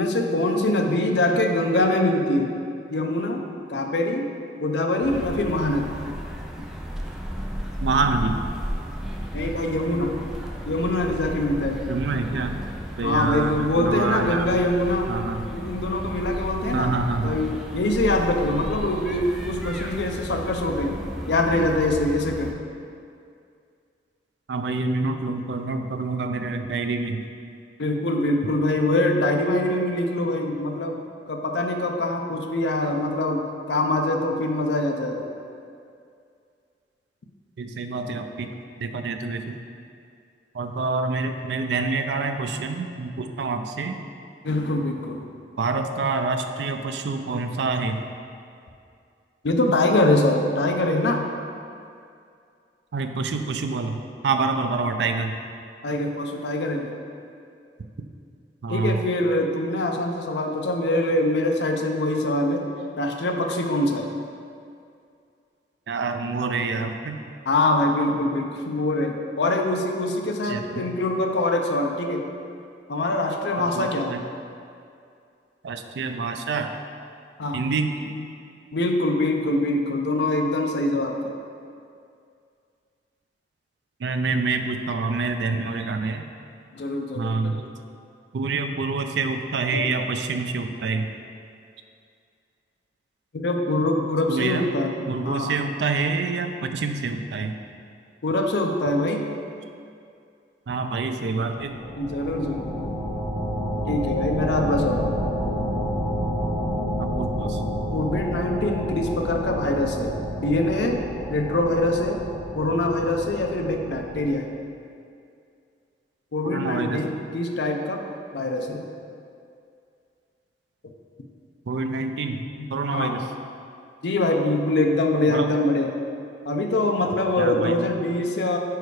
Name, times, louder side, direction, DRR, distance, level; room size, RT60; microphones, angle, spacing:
voice 1, 0.0-2.6 2.9-3.4 3.7-5.9 9.3-10.3 10.7-11.8 13.0-15.1 15.5-16.9 17.2-21.0 21.3-22.5 27.8-31.0 31.3-35.3 44.4-45.3 49.4-51.3 55.8-56.9 58.7-62.6 63.0-64.1 67.5-72.3 72.9-74.2 77.4-77.6 78.1-78.3 78.7-81.3 86.7-87.6 89.7-89.9 93.3-94.9 95.3-95.5 98.2-99.3 102.0-102.9 103.9-105.1 107.9-110.1 110.4-111.0 111.3-112.2 112.6-114.5 116.3-118.0 118.3-118.9 122.6-122.7 122.9-123.2 124.0-126.0 126.5-128.6, left 1 dB, 75° left, 3 dB, 0.6 m, -24 dB
sound 1, 5.0-22.5, equal, ahead, 0.4 m, -34 dB
voice 2, 7.8-8.4 11.9-12.6 13.0-14.5 15.1-15.5 16.7-17.4 24.5-27.2 37.6-38.5 38.8-39.6 40.5-44.0 45.6-48.0 52.9-55.4 58.6-59.0 65.9-67.2 70.4-70.9 73.6-74.2 75.6-76.8 77.5-78.0 84.0-86.3 87.2-87.7 88.3-91.1 94.3-94.7 95.1-97.6 100.7-101.9 107.0-107.6 116.4-117.0 121.7-122.4 122.7-123.2 125.3-125.6 127.4-127.9, right 4 dB, 75° right, 7 dB, 0.4 m, -27 dB
sound 2, 101.5-114.3, equal, 25° right, 1.0 m, -29 dB
4.6 x 4.5 x 4.7 m, 2.4 s
head